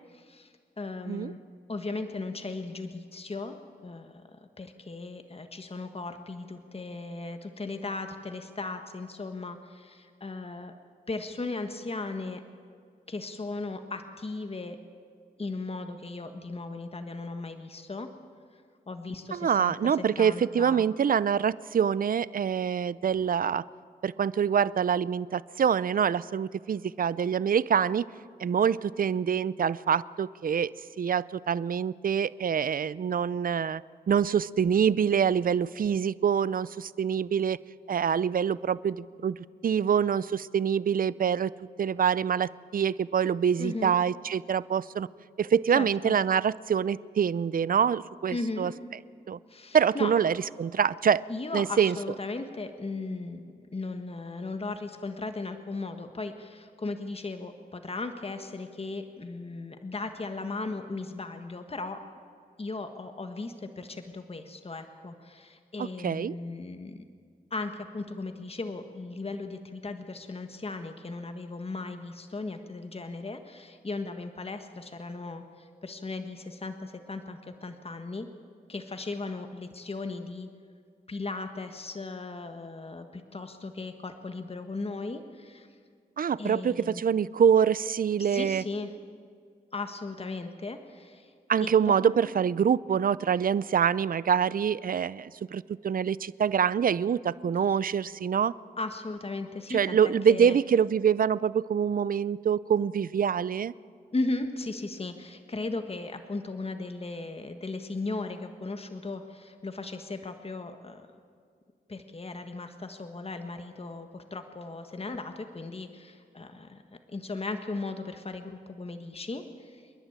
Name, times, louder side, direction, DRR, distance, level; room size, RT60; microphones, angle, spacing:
voice 1, 0.1-1.4 1.7-10.7 11.1-12.4 13.1-14.8 15.4-18.1 18.9-20.8 43.6-44.0 45.7-46.2 48.3-48.7 49.5-50.1 51.3-53.4 53.7-62.0 62.6-67.0 67.5-78.3 78.7-80.5 81.1-85.7 86.4-87.0 88.2-88.9 89.7-91.3 91.6-92.3 97.7-97.9 98.8-100.6 104.1-111.1 111.9-116.8 117.1-119.9, left 3 dB, 35° left, 7 dB, 1.5 m, -37 dB
voice 2, 19.3-23.6 24.0-28.1 28.4-30.7 31.0-33.8 34.1-37.6 37.9-39.4 39.6-41.5 41.8-45.1 45.4-48.7 49.3-49.4 49.7-51.2 51.5-51.9 65.8-66.3 86.2-88.6 91.5-98.5 99.7-103.7, right 7 dB, 60° right, 19 dB, 0.5 m, -25 dB
27.5 x 11.0 x 8.9 m, 2.1 s
cardioid pair, 65°, 16 cm